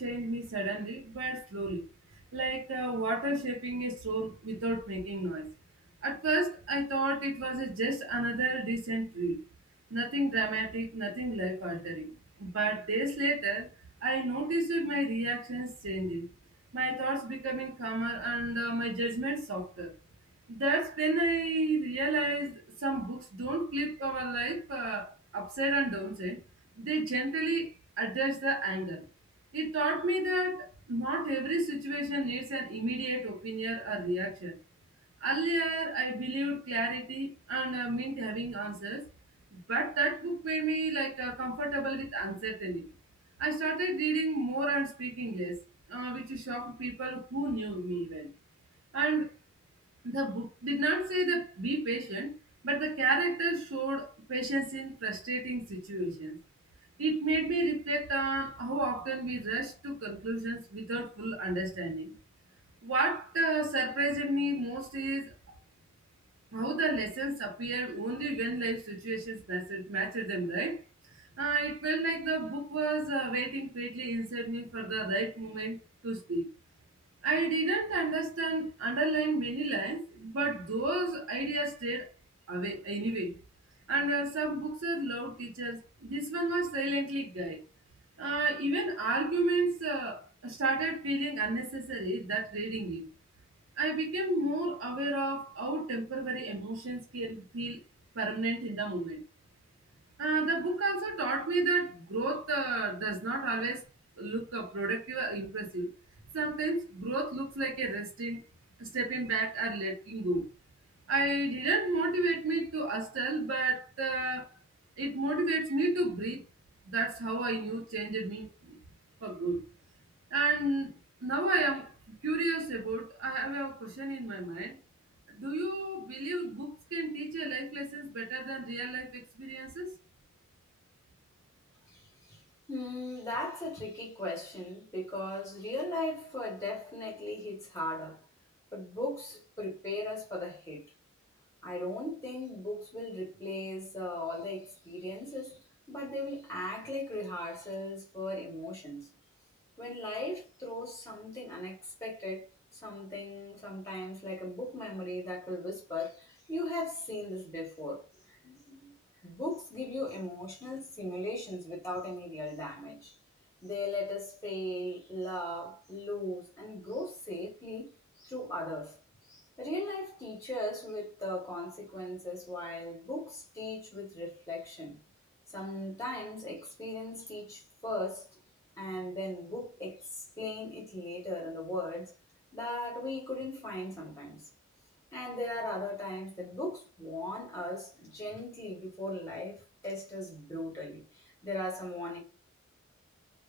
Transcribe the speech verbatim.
Change me suddenly but slowly, like uh, water shaping a stone without making noise. At first, I thought it was a just another decent reel, nothing dramatic, nothing life altering. But days later, I noticed my reactions changing, my thoughts becoming calmer, and uh, my judgment softer. That's when I realized some books don't flip our life uh, upside and downside. They gently adjust the angle. It taught me that not every situation needs an immediate opinion or reaction. Earlier, I believed clarity and uh, meant having answers, but that book made me like uh, comfortable with uncertainty. I started reading more and speaking less, uh, which shocked people who knew me well. And the book did not say that be patient, but the characters showed patience in frustrating situations. It made me reflect on how often we rush to conclusions without full understanding. What uh, surprised me most is how the lessons appeared only when life situations matched, matched them, right? Uh, it felt like the book was uh, waiting quietly inside me for the right moment to speak. I didn't understand underline many lines, but those ideas stayed away anyway. And uh, some books are loud teachers. This one was silently guide. Uh, even arguments uh, started feeling unnecessary that reading it. I became more aware of how temporary emotions can feel permanent in the moment. Uh, the book also taught me that growth uh, does not always look uh, productive or impressive. Sometimes growth looks like a resting, stepping back, or letting go. I didn't motivate me to hustle, but uh, it motivates me to breathe. That's how I knew changed me for good. And now I am curious about. I have a question in my mind. Do you believe books can teach a life lessons better than real life experiences? Hmm, that's a tricky question because real life uh, definitely hits harder, but books prepare us for the hit. I don't think books will replace uh, all the experiences, but they will act like rehearsals for emotions. When life throws something unexpected, something sometimes like a book memory that will whisper, you have seen this before. Books give you emotional simulations without any real damage. They let us fail, love, lose, and grow safely through others. Real life teaches with the consequences while books teach with reflection. Sometimes experience teach first and then book explain it later in the words that we couldn't find sometimes. And there are other times that books warn us gently before life tests us brutally. There are some warning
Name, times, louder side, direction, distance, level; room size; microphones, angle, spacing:
voice 1, 0.0-1.8 2.3-5.5 6.0-9.4 9.9-12.1 12.4-13.7 14.0-16.3 16.7-19.9 20.5-26.4 26.8-29.0 29.5-34.6 35.2-39.0 39.5-42.8 43.4-45.6 45.9-48.3 48.9-49.3 50.0-52.3 52.6-56.4 57.0-62.1 62.8-65.3 66.5-70.8 71.2-75.8 76.0-76.5 77.2-82.1 82.5-83.4 83.9-87.6 88.2-93.1 93.8-97.8 98.1-99.2 100.2-103.9 104.2-105.9 106.3-108.4 108.8-110.5 111.1-114.5 115.0-116.4 116.8-118.8 119.2-119.6 120.3-124.8 125.3-129.9, right 2 dB, 85° right, 0.8 m, -32 dB
voice 2, 131.9-132.4 132.7-138.2 138.7-140.8 141.6-145.6 145.9-149.1 149.8-152.4 152.7-158.9 159.2-163.1 163.6-167.9 168.2-168.9 169.2-175.0 175.5-178.3 178.8-182.1 182.5-184.4 185.1-192.2, left 1 dB, 15° left, 1.1 m, -38 dB
2.9 x 2.2 x 2.3 m
head